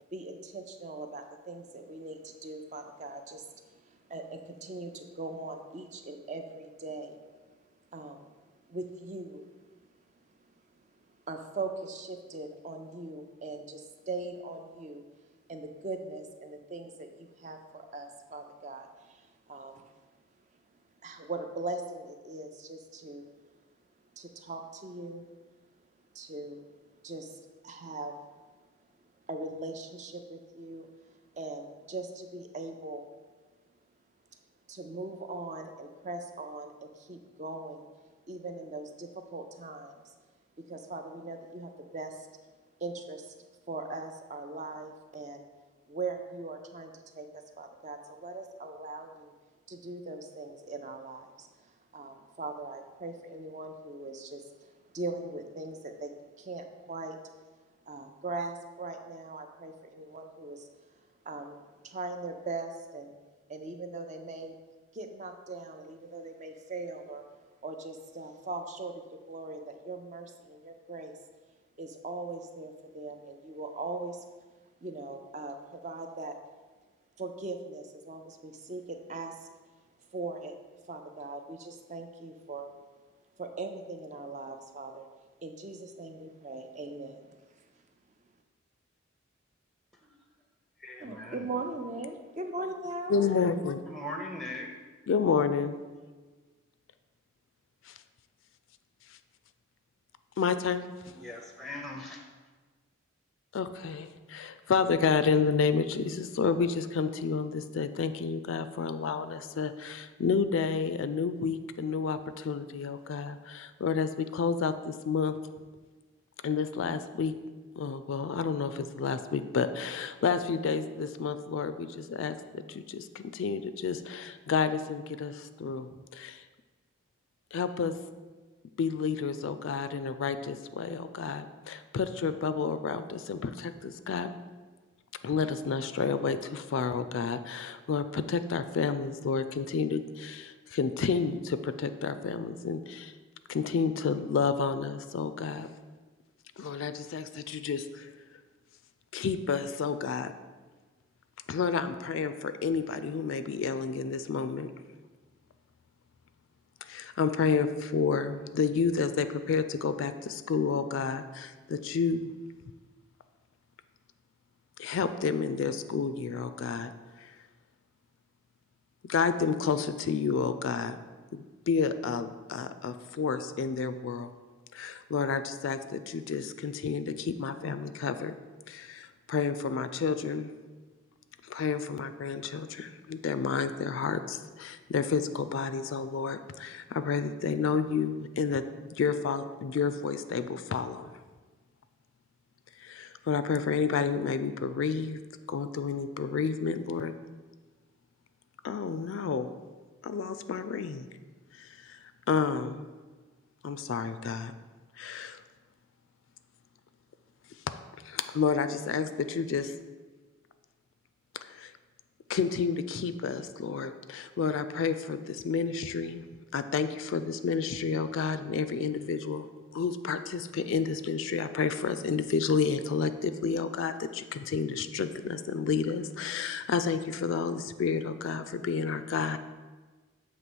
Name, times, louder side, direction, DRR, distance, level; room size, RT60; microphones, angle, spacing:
voice 1, 0.1-7.2 7.9-8.3 8.7-9.5 11.3-15.0 15.5-19.9 21.0-23.3 24.2-25.3 26.1-26.6 27.0-28.2 29.3-33.1 34.7-37.9 38.3-40.1 40.7-42.3 42.8-43.3 43.7-45.4 45.9-47.3 47.6-49.3 49.7-51.5 51.9-56.1 56.4-57.2 57.9-60.7 61.2-61.6 61.8-63.1 63.5-64.6 64.9-67.2 67.6-71.1 71.8-74.2 74.8-76.3 77.2-79.5 80.1-80.5 80.9-82.7 83.4-85.1 85.4-87.2 91.0-93.5, right 2 dB, 35° right, 6 dB, 0.5 m, -40 dB
voice 2, 90.8-91.5 93.9-94.7 101.1-102.3, left 1 dB, ahead, 1 dB, 0.6 m, -40 dB
voice 3, 93.1-93.8 95.1-95.8 97.9-98.0 100.4-101.1 103.5-115.4 116.4-117.3 117.8-126.4 127.5-127.9 128.8-134.3 135.2-143.1 143.5-145.7 146.6-148.1 149.1-150.3 151.5-154.7 156.8-162.3 164.8-166.9 167.2-167.3 169.0-171.0 171.3-174.3 174.7-178.3 178.7-180.5 181.4-188.6 189.0-191.1 192.8-195.2 195.5-197.1 198.6-199.5 200.0-201.1 201.6-202.8 203.6-204.5 205.0-205.4 208.0-209.7 211.5-211.7 212.3-216.2 216.5-219.5 219.7-229.4, left 5 dB, 75° left, 11 dB, 0.3 m, -30 dB
7.5 x 3.0 x 6.1 m, 1.3 s
head